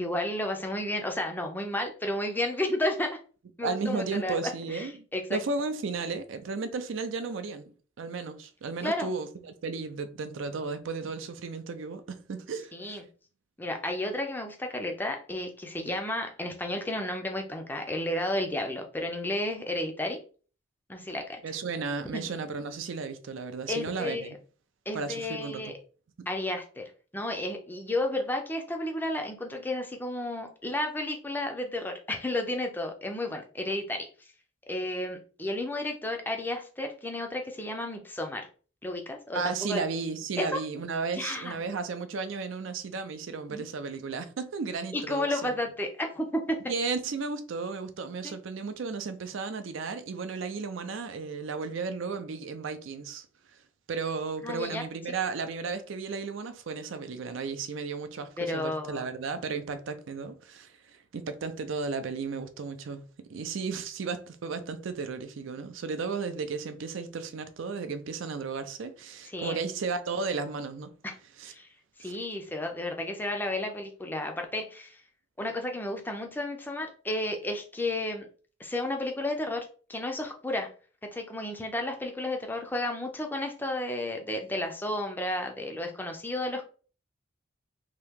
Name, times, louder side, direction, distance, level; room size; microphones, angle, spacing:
voice 1, 0.0-3.2 3.6-4.3 4.7-5.4 8.8-9.1 12.7-13.0 13.6-20.2 20.9-21.4 23.7-24.3 24.9-25.7 26.3-26.8 27.1-34.0 34.7-38.4 38.8-39.8 40.4-40.6 41.1-41.6 43.5-43.6 44.9-46.6 48.2-48.3 54.4-54.8 58.4-59.0 69.3-69.6 71.0-71.1 71.5-71.7 72.0-75.0 75.4-78.3 78.6-80.7 81.1-86.6, left 1 dB, 10° left, 0.4 m, -32 dB
voice 2, 3.6-5.0 5.3-7.7 8.0-13.0 21.4-24.4 24.9-25.7 26.2-26.3 39.3-45.5 46.7-53.3 53.9-70.9 71.4-71.5 72.0-72.2, right 4 dB, 70° right, 0.4 m, -34 dB
2.9 x 2.7 x 3.5 m
head